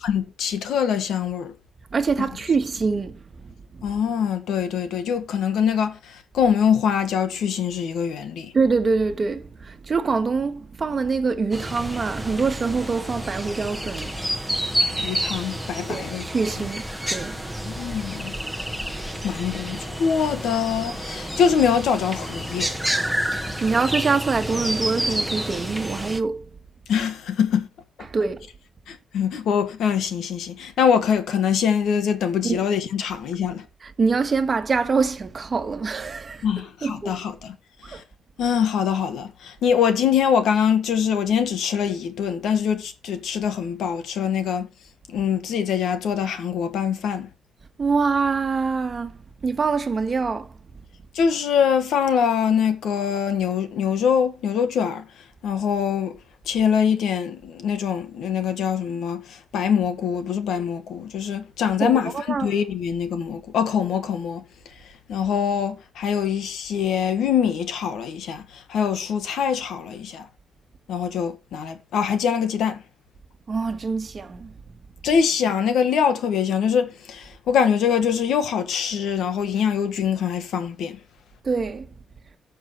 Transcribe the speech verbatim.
很奇特的香味儿。而且它去腥。哦，对对对，就可能跟那个跟我们用花椒去腥是一个原理。对对对对对，就是广东放的那个鱼汤嘛，很多时候都放白胡椒粉。鱼汤白白的去腥。对，蛮不错的，就是没有找着荷叶。你要是下次来多伦多的时候，我可以给你，我还有。对。我嗯行行行，那我可可能先就就等不及了，我得先尝一下了。你要先把驾照先考了吗？嗯，好的好的，嗯好的好的。你我今天我刚刚就是我今天只吃了一顿，但是就吃就吃的很饱，吃了那个嗯自己在家做的韩国拌饭。哇，你放了什么料？就是放了那个牛牛肉牛肉卷儿，然后切了一点那种那个叫什么白蘑菇，不是白蘑菇，就是长在马粪堆里面那个蘑菇，哦，口蘑口蘑，然后还有一些玉米炒了一下，还有蔬菜炒了一下，然后就拿来，啊，还煎了个鸡蛋。哦，真香。真香，那个料特别香，就是我感觉这个就是又好吃，然后营养又均衡，还方便。对，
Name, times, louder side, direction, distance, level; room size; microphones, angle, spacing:
voice 1, 0.0-1.5 2.2-2.3 3.8-8.5 15.0-16.2 17.6-18.3 19.2-22.7 26.9-27.7 28.0-28.1 28.9-33.6 36.4-37.5 37.8-38.0 38.4-44.7 45.1-47.3 51.1-55.1 55.4-56.2 56.5-64.4 65.1-70.3 70.9-72.8 75.0-81.0, left 7 dB, 85° left, 1.5 m, -23 dB
voice 2, 1.9-3.2 8.5-14.1 15.9-17.3 23.3-26.4 28.0-28.4 32.4-32.7 33.0-33.1 33.8-36.5 36.8-37.2 37.9-38.0 47.8-49.1 49.4-50.5 61.8-62.5 73.5-74.5 81.4-81.9, right 4 dB, 40° right, 1.5 m, -24 dB
sound 1, 11.5-26.2, equal, ahead, 1.6 m, -29 dB
15.5 x 6.5 x 3.2 m
cardioid pair, 95°, 0 cm